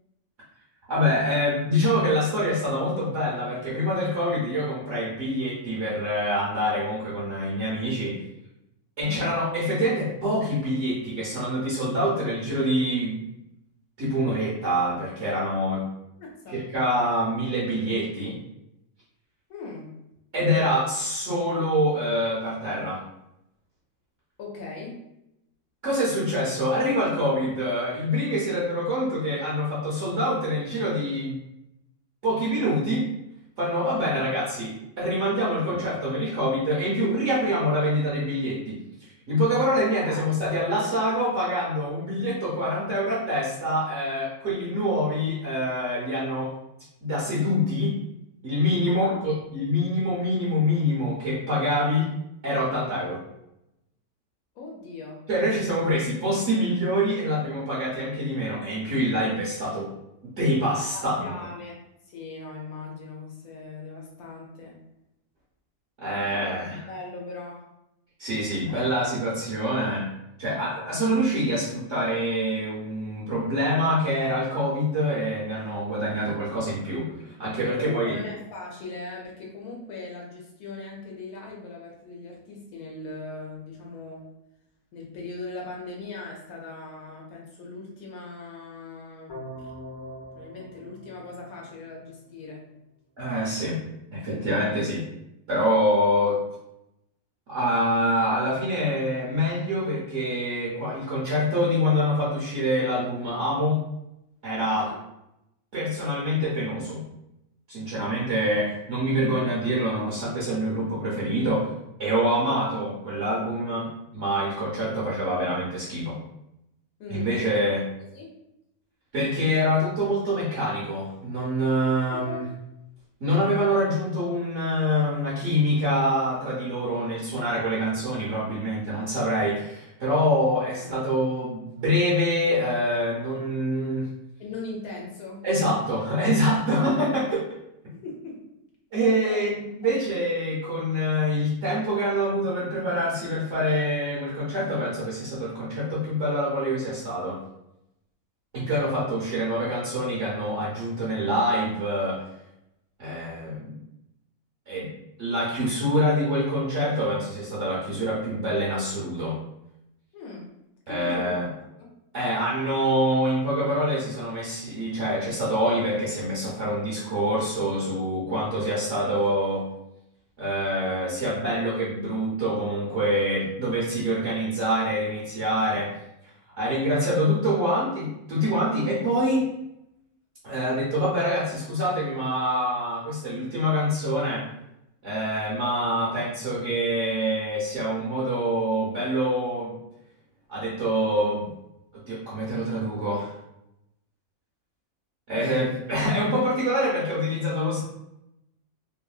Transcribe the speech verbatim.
Vabbè, eh, diciamo che la storia è stata molto bella perché prima del Covid io comprai i biglietti per eh, andare comunque con i miei amici e c'erano effettivamente pochi biglietti che sono andati sold out nel giro di tipo un'oretta perché erano Mazza. circa mille biglietti Mm, ed era solo eh, per terra. ok. Cosa è successo? Arriva il Covid, eh, i brighe si rendono conto che hanno fatto sold out nel giro di pochi minuti, fanno va bene ragazzi, rimandiamo il concerto per il Covid e in più riapriamo la vendita dei biglietti. In poche parole, niente, siamo stati all'Assago pagando un biglietto quaranta euro a testa, eh, quelli nuovi eh, li hanno da seduti, il minimo, Ah, il minimo, minimo, minimo che pagavi era ottanta euro. oddio. Cioè, noi ci siamo presi i posti migliori e l'abbiamo pagati anche di meno. E in più il live è stato devastante. Bestiale. Sì, no, immagino fosse devastante. Eh, Molto bello però. sì, sì, bella situazione. Cioè, a- sono riusciti a sfruttare un problema che era il Covid e ne hanno guadagnato qualcosa in più. Anche Che perché comunque poi non è facile, eh, perché comunque la gestione anche dei live da parte degli artisti nel, diciamo, nel periodo della pandemia è stata, penso, l'ultima, probabilmente l'ultima cosa facile da gestire. Eh sì, effettivamente sì, però ah, alla fine è meglio perché qua- il concerto di quando hanno fatto uscire l'album Amo era Ah, personalmente penoso. Sinceramente non mi vergogno a dirlo, nonostante sia il mio gruppo preferito e ho amato quell'album, ma il concerto faceva veramente schifo. E mm, invece perché così? perché era tutto molto meccanico, non, ehm, non avevano raggiunto un, eh, una chimica tra di loro nel suonare quelle canzoni, probabilmente, non saprei, però è stato breve, eh, non... E non intenso. Esatto, esatto. E invece con eh, il tempo che hanno avuto per prepararsi per fare quel concerto, penso che sia stato il concerto più bello alla quale io sia stato. In più hanno fatto uscire nuove canzoni che hanno aggiunto nel live. eh, e la chiusura di quel concerto penso sia stata la chiusura più bella in assoluto. Mm, Eh, complimenti. eh, hanno, in poche parole, si sono messi, cioè c'è stato Oliver che si è messo a fare un discorso su quanto sia stato, eh, sia bello che brutto comunque doversi riorganizzare, riniziare. Ha ringraziato tutto quanti, tutti quanti e poi eh, ha detto, vabbè ragazzi, scusatemi, ma questa è l'ultima canzone, eh, ma penso che sia un modo bello, ha detto, oddio, come te lo traduco? Eh, è un po' particolare perché ha utilizzato lo,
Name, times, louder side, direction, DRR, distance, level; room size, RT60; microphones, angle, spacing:
voice 1, 0.9-8.2 9.0-13.2 14.0-15.8 16.5-18.3 20.3-23.0 25.8-31.4 32.2-33.1 33.6-38.8 39.3-46.5 47.0-48.0 48.4-52.1 52.4-53.2 55.3-59.9 60.4-61.3 66.0-66.8 68.2-70.1 70.4-78.2 93.2-93.8 94.1-95.1 95.5-96.4 97.5-103.8 104.4-104.9 105.7-107.0 107.7-111.7 112.0-116.2 117.1-117.8 119.1-122.4 123.2-134.1 135.4-137.5 138.9-139.5 139.8-147.4 148.5-152.2 153.0-153.8 154.7-154.9 155.2-159.4 160.9-161.4 162.1-169.6 170.4-175.9 176.6-179.5 180.4-184.5 185.0-189.7 190.5-191.5 191.9-193.3 195.3-197.8, equal, 60° right, -7 dB, 1.0 m, -25 dB
voice 2, 9.0-9.3 16.1-16.6 19.5-19.9 24.4-25.0 39.9-40.3 48.9-49.2 54.6-55.2 60.9-64.8 66.1-67.7 68.6-69.2 77.2-77.3 77.6-84.3 84.9-89.7 90.4-92.7 104.7-105.0 109.2-109.5 117.0-117.7 118.0-118.4 122.1-122.5 130.7-131.0 134.4-135.8 137.9-138.4 139.2-139.4 139.8-139.9 160.1-160.5 160.9-161.4 161.8-161.9 195.3-195.8, left 3 dB, 85° left, -2 dB, 1.1 m, -39 dB
sound 1, 89.3-92.3, equal, 25° left, 0.7 m, -43 dB
2.8 x 2.6 x 2.3 m, 0.85 s
omnidirectional pair, 1.5 m